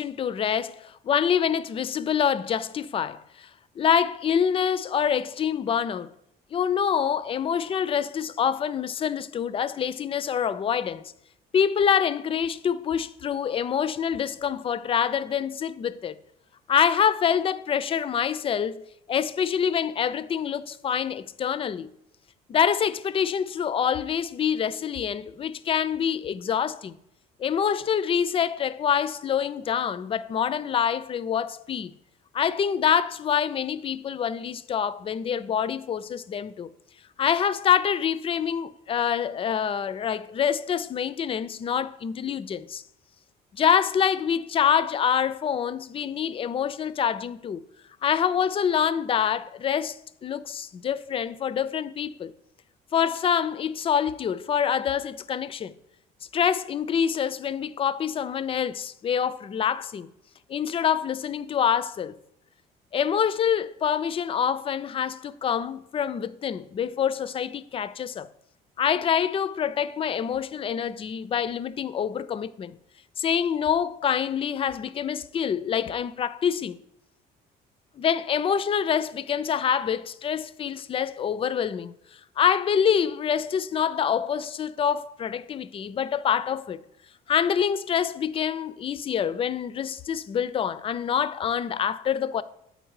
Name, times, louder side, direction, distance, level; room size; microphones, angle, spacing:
voice 1, 0.0-3.5 3.8-6.1 6.5-11.1 11.5-16.2 16.7-21.9 22.5-27.0 27.4-31.9 32.3-36.7 37.2-42.8 43.5-47.6 48.0-52.3 52.9-55.7 56.3-60.1 60.5-62.2 62.9-68.3 68.8-72.8 73.2-76.8 78.0-81.9 82.4-86.8 87.3-92.4, left 8 dB, 35° left, 0.3 m, -26 dB
7.8 x 3.8 x 4.7 m
cardioid pair, 110°, 17 cm